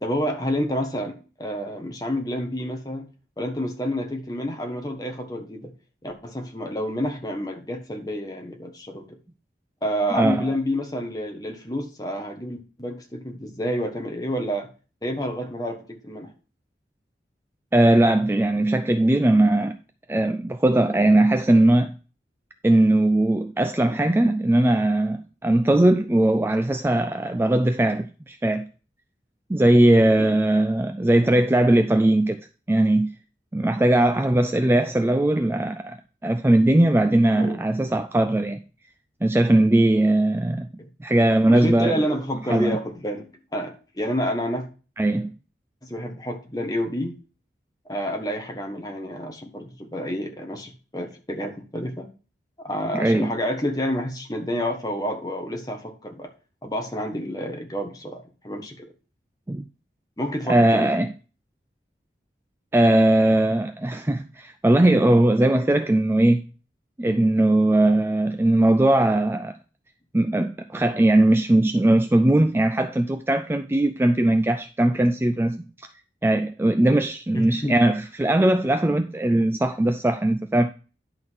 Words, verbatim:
طب هو هل انت مثلا آه، مش عامل بلان بي مثلا، ولا انت مستني نتيجة المنح قبل ما تاخد اي خطوة جديدة؟ يعني مثلا في م- لو المنح م- م- جت سلبية يعني بعد الشر وكده، آه، عامل بلان اه بي مثلا ل- للفلوس، آه، هتجيب البنك ستيتمنت ازاي وهتعمل ايه، ولا سايبها لغاية ما تعرف نتيجة المنح؟ آه، لا ب- يعني بشكل كبير انا آه باخدها، يعني احس ان انه اسلم حاجه ان انا انتظر و- وعلى اساسها برد فعل مش فعل. زي آه زي طريقه لعب الايطاليين كده يعني. محتاج اعرف بس ايه اللي هيحصل الاول، آه، افهم الدنيا بعدين على اساسها اقرر يعني. انا شايف ان دي آه حاجه مش دي الطريقة اللي مناسبه انا بفكر بيها، للمرحله. خد بالك. آه، يعني انا انا عن ايوه. نفسي بحب احط بلان اي وبي قبل اي حاجة اعملها، يعني عشان برضه تبقى ايه ماشي في في اتجاهات مختلفة. آه، عشان لو ايوه. حاجة عطلت يعني ما احسش ان الدنيا واقفة وأقعد- ولسه هفكر بقى، ابقى اصلا عندي الجواب بسرعة يعني. بحب امشي كده. ممكن تفكر تعمل كده. آه آه والله هو زي ما قلت لك انه ايه، انه آه ان الموضوع آه م- خ- يعني مش مش مش مضمون يعني. حتى انت ممكن تعمل بلان بي، بلان بي ما ينجحش، تعمل بلان سي، بلان سي يعني. ده مش مش يعني في الاغلب، في الاغلب انت الصح، ده الصح ان انت تعمل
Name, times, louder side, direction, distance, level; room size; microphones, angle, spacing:
voice 1, 0.0-3.1 3.4-5.7 6.0-9.2 9.8-14.7 15.0-16.3 30.2-30.4 37.3-37.6 40.8-40.9 41.5-44.7 45.8-47.1 47.8-52.1 52.6-56.3 56.6-58.9 60.2-60.9 77.3-77.8, equal, 20° left, 1.3 m, -29 dB
voice 2, 10.1-10.4 17.7-19.8 20.1-21.9 22.6-28.7 29.5-33.1 33.5-36.0 36.2-38.6 39.2-40.7 41.0-42.0 42.5-42.8 45.0-45.3 52.9-53.3 59.5-59.6 60.5-61.1 62.7-66.4 67.0-69.6 70.1-75.9 76.2-80.7, right 1 dB, 15° right, 0.3 m, -19 dB
10.5 x 3.8 x 6.2 m
head